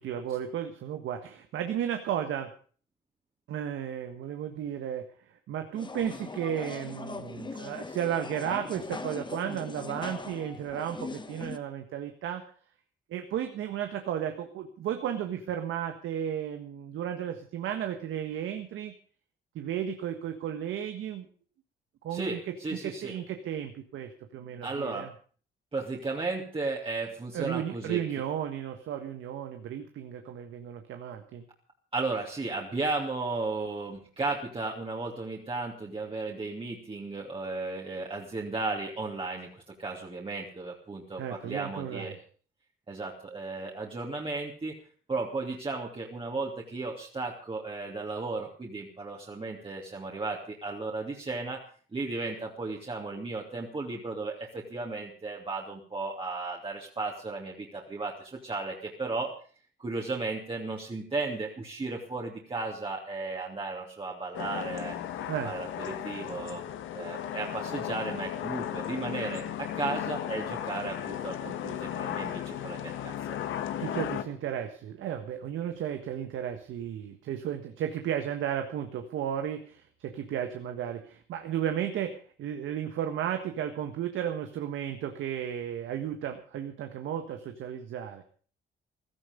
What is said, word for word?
i lavori così sono uguali. Ma dimmi una cosa, eh, volevo dire, ma tu pensi che mh, si allargherà questa cosa qua andando avanti, entrerà un pochettino nella mentalità? E poi ne- un'altra cosa, ecco, cu- voi quando vi fermate mh, durante la settimana avete dei rientri, ti vedi con i colleghi, con- in Sì, che, sì, in sì, che te- in sì. che tempi questo più o meno avviene? Allora, praticamente eh, funziona Riuni- così. che- riunioni, non so, riunioni, briefing, come vengono chiamati? Allora sì, abbiamo capita una volta ogni tanto di avere dei meeting, ehm, aziendali online, in questo caso ovviamente, dove appunto Ecco, di anche parliamo di online. esatto, ehm, aggiornamenti, però poi diciamo che una volta che io stacco, ehm, dal lavoro, quindi paradossalmente siamo arrivati all'ora di cena, lì diventa poi diciamo il mio tempo libero dove effettivamente vado un po' a dare spazio alla mia vita privata e sociale, che però curiosamente non si intende uscire fuori di casa e andare, non so, a ballare, a fare Eh, l'aperitivo, ehm, e a passeggiare, ma è comunque rimanere a casa e giocare appunto al computer con i miei amici, con la mia ragazza. tu c'hai questi interessi. Eh vabbè, ognuno c'ha c'ha gli interessi, c'ha i suoi inte c'è chi piace andare appunto fuori, c'è chi piace magari ma indubbiamente l l'informatica, il computer è uno strumento che aiuta aiuta anche molto a socializzare.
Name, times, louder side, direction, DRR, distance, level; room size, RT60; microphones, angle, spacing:
voice 1, 0.0-2.5 3.5-12.4 13.1-18.9 19.5-21.3 22.0-22.5 22.8-25.1 27.3-31.5 41.2-42.2 65.3-65.5 73.8-88.2, right 9 dB, 80° right, 6 dB, 1.6 m, -34 dB
sound 1, 5.7-11.6, left 3 dB, 25° left, 1.4 m, -40 dB
voice 2, 22.1-23.2 24.6-25.1 25.7-28.0 31.9-42.1 42.9-44.7 45.1-51.6 51.9-59.3 59.8-65.0 65.4-66.6 66.9-73.4, right 3 dB, 25° right, -2 dB, 2.9 m, -35 dB
sound 2, 64.3-74.2, left 11 dB, 80° left, 1.5 m, -35 dB
16.0 x 13.5 x 5.3 m, 0.43 s
cardioid pair, 90°, 20 cm